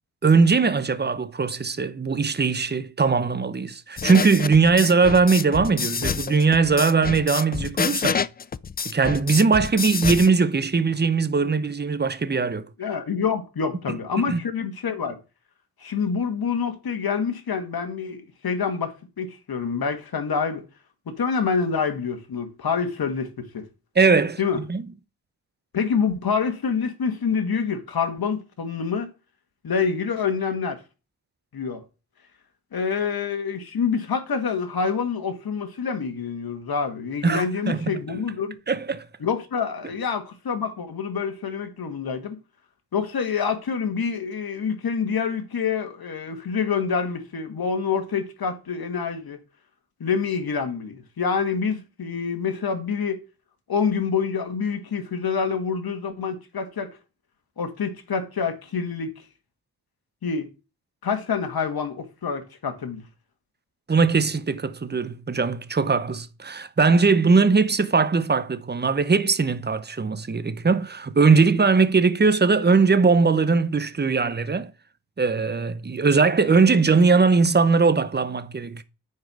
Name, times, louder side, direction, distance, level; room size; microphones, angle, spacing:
voice 1, 0.2-8.2 8.8-12.7 14.3-14.4 23.9-24.4 24.7-24.8 37.2-37.9 38.7-39.0 63.9-74.7 75.2-78.8, right 4 dB, 25° right, 0.9 m, -20 dB
sound 1, 4.0-10.3, left 6 dB, 25° left, 0.4 m, -28 dB
voice 2, 12.8-15.2 15.8-20.6 21.1-23.6 24.4-24.6 25.7-29.1 29.6-30.8 31.5-31.8 32.7-38.6 39.2-42.4 42.9-49.4 50.0-53.2 53.7-57.0 57.6-59.1 60.2-60.5 61.0-63.0, left 6 dB, 60° left, 1.8 m, -27 dB
9.3 x 4.6 x 4.9 m
cardioid pair, 65°, 40 cm